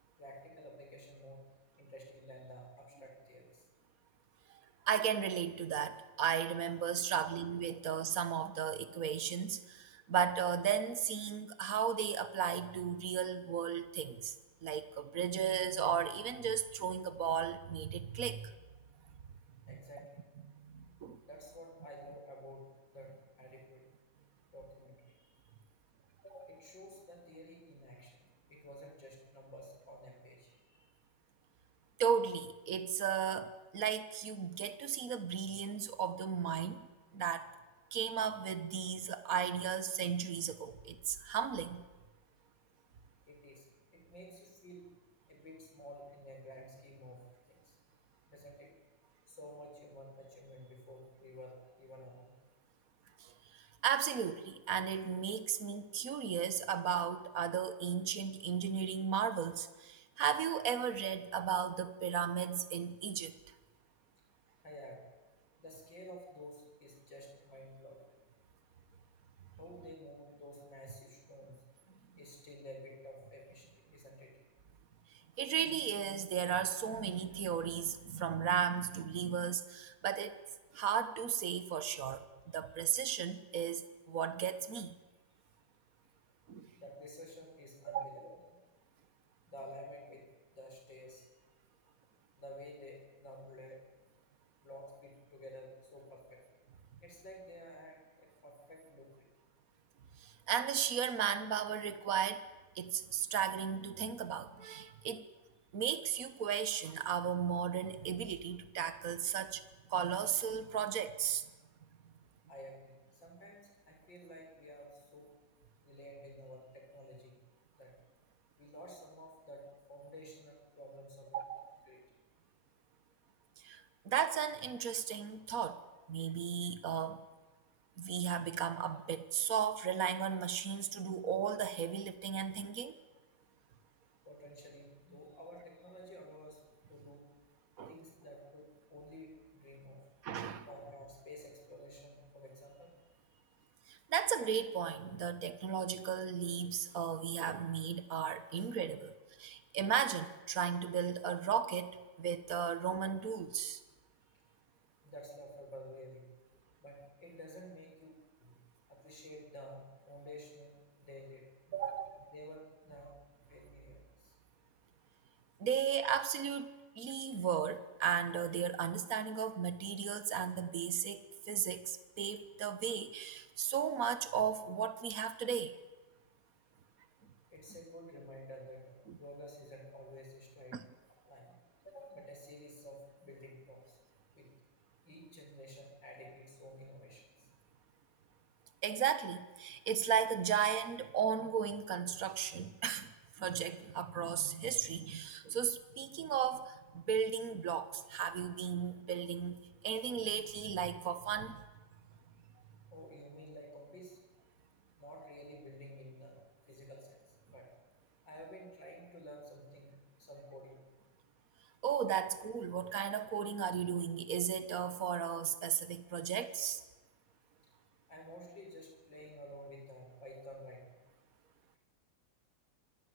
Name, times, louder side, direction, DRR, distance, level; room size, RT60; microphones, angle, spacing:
voice 1, 0.2-1.4 1.8-3.6 19.7-20.2 21.2-22.6 22.9-23.1 23.4-23.8 24.5-25.5 26.2-28.2 28.5-30.9 43.3-43.7 43.9-44.9 45.3-47.8 48.3-48.7 49.3-52.3 64.6-65.0 65.6-68.2 69.6-71.6 72.2-74.3 86.8-88.6 89.5-90.2 90.5-91.3 92.4-93.8 94.6-96.4 97.0-99.3 112.5-115.3 115.8-117.3 117.8-117.9 118.6-121.4 121.9-122.0 134.3-136.6 136.9-137.2 137.9-140.0 140.6-143.0 155.0-156.2 156.8-158.5 158.9-161.4 162.0-163.2 163.5-164.3 177.5-180.8 181.3-181.5 181.8-184.0 184.3-184.5 185.0-187.5 202.9-204.2 205.0-207.7 208.2-209.9 210.2-210.8 218.1-221.0, equal, 80° left, 2 dB, 7.7 m, -52 dB
voice 2, 4.8-14.3 14.6-18.5 19.7-19.8 20.6-21.2 32.0-36.8 37.1-37.4 37.9-41.8 53.2-63.3 75.4-80.4 80.7-82.3 82.5-85.0 86.5-86.7 87.9-88.0 100.2-102.5 102.8-105.2 105.7-109.6 109.9-111.4 121.3-121.7 123.6-125.8 126.1-127.2 128.0-132.9 137.8-137.9 140.2-140.7 143.9-153.8 161.7-162.1 165.6-166.7 167.0-175.8 180.7-180.8 188.8-193.1 193.4-199.6 199.8-201.6 211.8-216.8, right 8 dB, 50° right, 11 dB, 1.7 m, -35 dB
26.0 x 19.5 x 9.7 m, 1.2 s
omnidirectional pair, 2.0 m